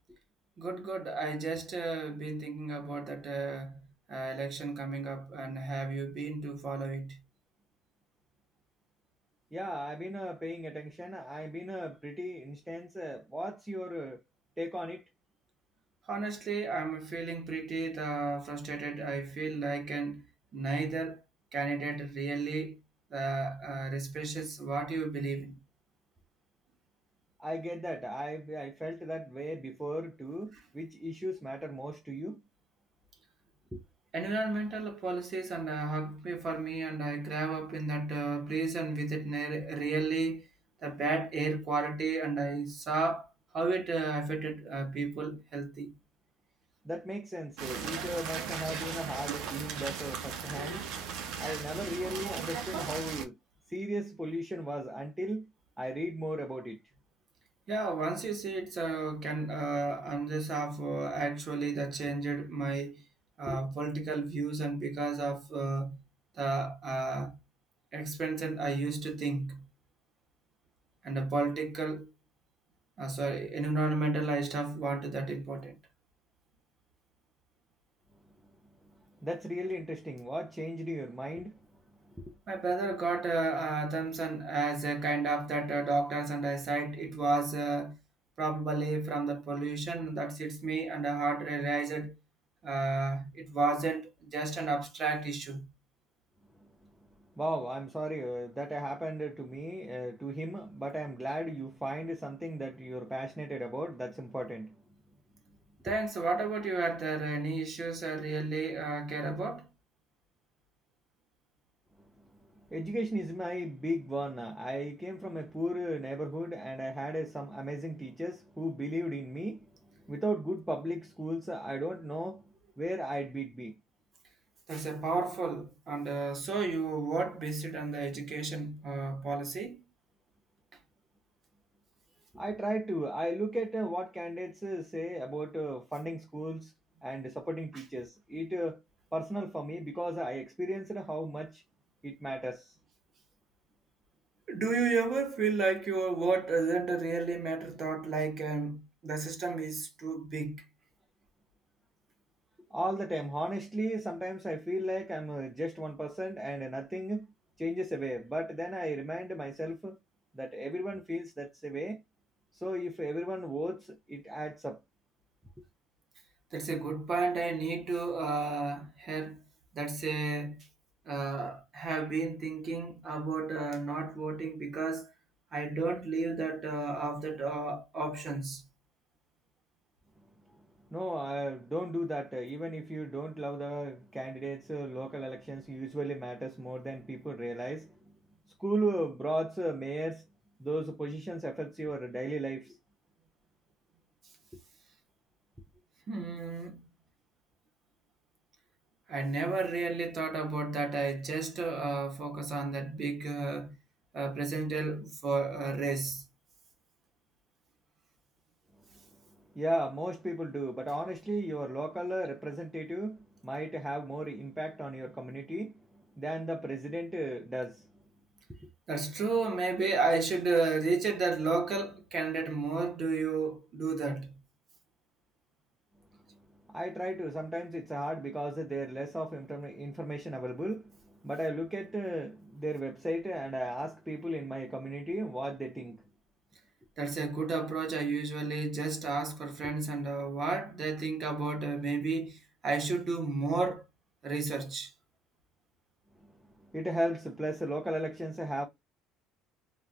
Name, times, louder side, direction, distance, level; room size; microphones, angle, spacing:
voice 1, 0.6-7.2 16.1-20.2 20.5-21.2 21.5-22.7 23.1-25.6 34.1-40.4 40.8-43.3 43.5-45.9 57.7-63.0 63.4-66.0 66.4-67.4 67.9-69.7 71.0-72.1 73.0-75.8 82.5-88.0 88.4-92.1 92.6-95.7 105.8-109.7 124.7-129.8 144.5-150.6 166.5-169.4 169.7-170.7 171.1-175.1 175.5-178.7 196.1-196.9 199.1-203.7 204.1-206.2 218.9-224.4 237.0-243.8 244.2-244.9, right 3 dB, 35° right, 0.7 m, -33 dB
voice 2, 9.5-14.2 14.6-15.0 27.4-32.4 33.7-33.8 46.8-50.8 51.4-53.3 53.7-55.5 55.8-56.8 63.5-63.6 79.2-81.6 82.2-82.3 97.4-104.7 112.7-119.7 120.1-122.4 122.8-123.7 132.3-136.7 137.0-138.8 139.1-141.6 142.0-142.7 152.7-157.2 157.6-160.0 160.3-162.0 162.5-164.8 180.9-187.9 188.6-190.2 190.6-192.8 194.5-194.6 209.5-215.7 216.2-217.9 218.5-218.7 226.7-231.0 231.2-236.0 246.2-246.3 246.7-248.7, right 1 dB, 5° right, 0.4 m, -36 dB
sound 1, 47.6-53.2, right 7 dB, 70° right, 0.6 m, -37 dB
3.5 x 2.1 x 2.3 m
cardioid pair, 140°, 0 cm